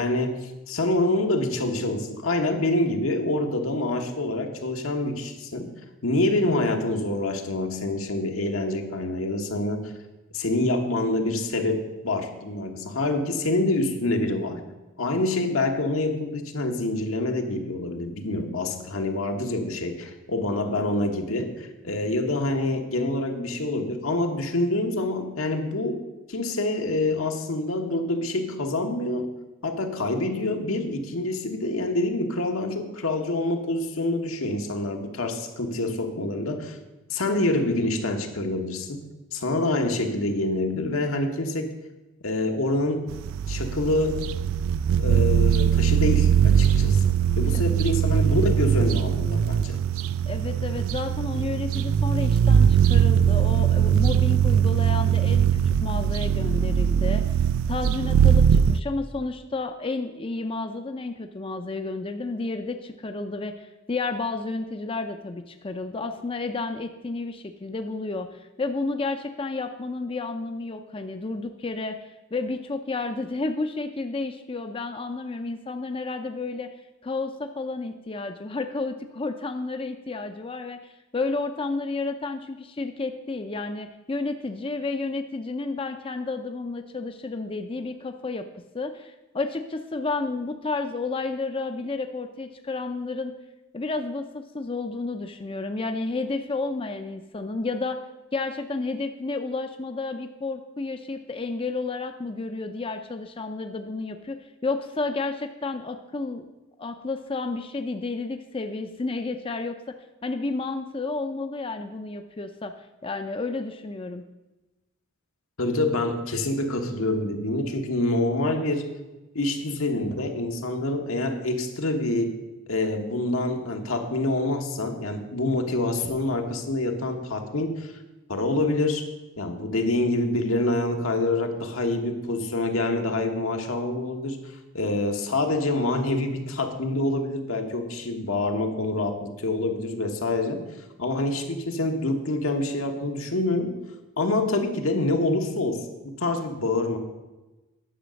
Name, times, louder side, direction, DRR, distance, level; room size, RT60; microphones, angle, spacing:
voice 1, 0.0-5.7 6.0-9.9 10.3-14.6 15.0-26.0 26.3-29.3 29.6-36.8 37.1-39.0 39.3-41.7 42.2-43.1 43.5-44.2 45.0-49.8 115.6-118.9 119.3-122.3 122.7-127.9 128.3-129.1 129.4-134.4 134.7-140.7 141.0-143.7 144.2-147.0, left 2 dB, 85° left, 4 dB, 1.3 m, -26 dB
sound 1, 43.1-58.8, right 8 dB, 75° right, 0.3 m, -21 dB
voice 2, 47.5-47.9 50.2-76.7 77.0-88.5 88.7-93.3 93.7-98.0 98.3-106.4 106.8-109.9 110.2-112.7 113.0-114.2, left 3 dB, 25° left, 7 dB, 0.5 m, -31 dB
10.0 x 6.7 x 6.3 m, 1.1 s
head